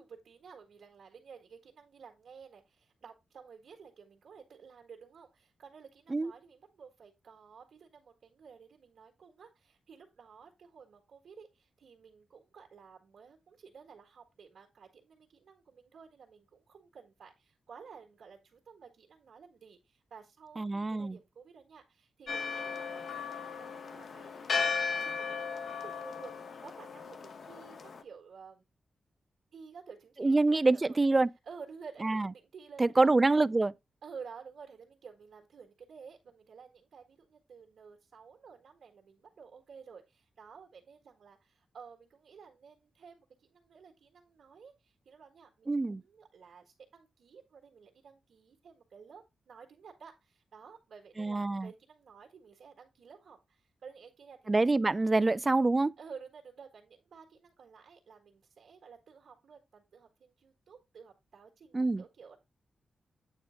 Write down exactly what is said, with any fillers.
một tí nào, bởi vì rằng là đương nhiên là những cái kỹ năng như là nghe này, đọc xong rồi viết là, kiểu, mình cũng có thể tự làm được, đúng không? Còn đâu là kỹ năng Ừm. nói thì mình bắt buộc phải có, ví dụ như một cái người nào đấy thì mình nói cùng á. Thì lúc đó cái hồi mà Covid ấy, thì mình cũng, gọi là, mới cũng chỉ đơn giản là học để mà cải thiện thêm cái kỹ năng của mình thôi, nên là mình cũng không cần phải quá là, gọi là, chú tâm vào kỹ năng nói làm gì. Và sau cái thời À. điểm Covid đó nha, thì cái kỹ năng nói á, có khả năng của việc thi các kiểu, ờ, thi các kiểu chứng Tự chỉ nhiên nghĩ đến chuyện rồi. thi luôn. Ừ, đúng rồi đấy, À, định thi luôn thế nên có là đủ năng lực rồi. ừ, đó, đúng rồi, thế nên mình, kiểu, mình làm thử những cái đề ấy, và mình thấy là những cái ví dụ như từ N sáu, N năm này là mình bắt đầu ô kê rồi. Đó, vậy nên rằng là, ờ, mình cũng nghĩ là nên thêm một cái kỹ năng nữa là kỹ năng nói ấy. Thì lúc đó nha, mình cũng, Ừm. gọi là, sẽ đăng ký, lúc đó thì mình lại đi đăng ký thêm một cái lớp nói tiếng Nhật á. Đó, bởi vậy nên là À. cái kỹ năng nói thì mình sẽ là đăng ký lớp học, còn những cái kia Nhật thì Cái mình đấy thì sẽ bạn rèn luyện sau, đúng không? ừ, đúng rồi, đúng rồi, còn những ba kỹ năng còn lại ấy là mình sẽ, gọi là, tự học luôn, toàn tự học trên YouTube, tự học giáo trình các Ừm. kiểu, các kiểu á.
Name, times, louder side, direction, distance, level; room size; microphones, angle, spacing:
voice 1, 0.0-28.6 29.5-31.0 31.5-33.1 34.0-54.8 55.1-55.3 56.0-62.4, right 6 dB, 75° right, 1.6 m, -53 dB
voice 2, 20.6-21.2 30.2-31.3 32.0-32.3 32.8-33.7 45.7-46.0 51.2-51.7 54.5-55.9 61.7-62.0, right 2 dB, 25° right, 0.3 m, -26 dB
Church bell, 22.3-28.0, left 5 dB, 60° left, 0.9 m, -36 dB
8.9 x 3.2 x 5.1 m
wide cardioid pair, 125°, 0 cm